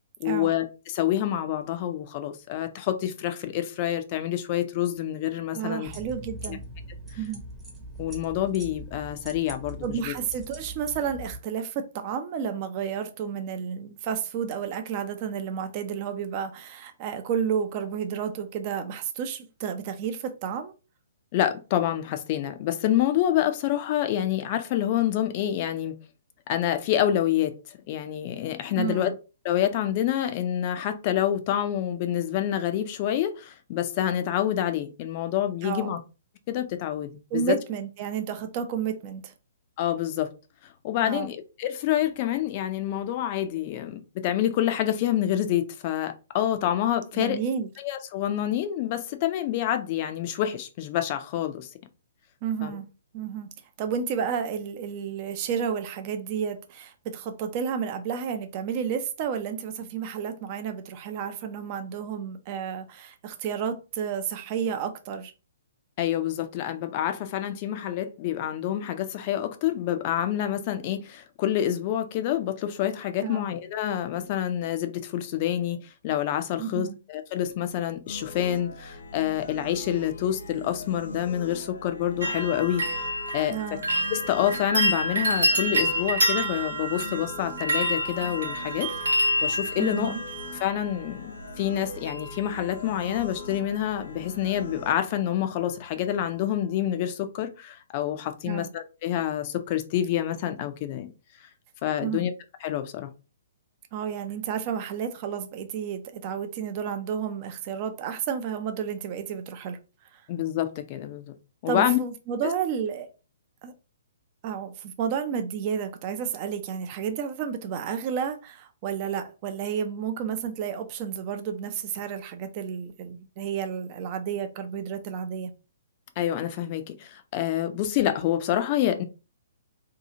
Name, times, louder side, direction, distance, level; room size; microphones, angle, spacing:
voice 1, 0.2-5.9 6.5-6.6 8.0-10.1 21.3-26.0 26.5-27.5 27.9-29.1 29.4-36.0 36.5-37.5 39.8-40.3 40.8-47.4 47.8-51.7 52.6-52.8 66.0-75.8 76.0-83.6 84.1-90.1 90.6-101.1 101.8-102.3 102.6-103.1 110.3-111.3 111.6-112.0 126.2-129.0, left 11 dB, 35° left, 0.4 m, -27 dB
voice 2, 5.5-6.6 7.2-7.5 9.8-20.7 28.8-29.1 35.6-36.0 37.3-39.3 41.0-41.3 47.1-47.7 52.4-52.8 53.1-53.5 53.8-65.3 73.2-73.5 76.6-77.0 83.5-83.8 89.8-90.2 98.4-98.7 102.0-102.3 103.9-109.8 110.1-110.2 111.7-113.1 113.6-113.7 114.4-125.5, right 7 dB, 35° right, 0.5 m, -31 dB
sound 1, 5.9-11.4, right 1 dB, 10° right, 0.8 m, -41 dB
sound 2, 78.1-94.9, left 1 dB, 70° left, 0.9 m, -41 dB
sound 3, 82.2-91.1 92.1-92.6 92.9-93.4 93.7-93.8, right 1 dB, 70° right, 1.0 m, -28 dB
2.7 x 2.3 x 2.7 m
figure-of-eight pair, 125°, 0 cm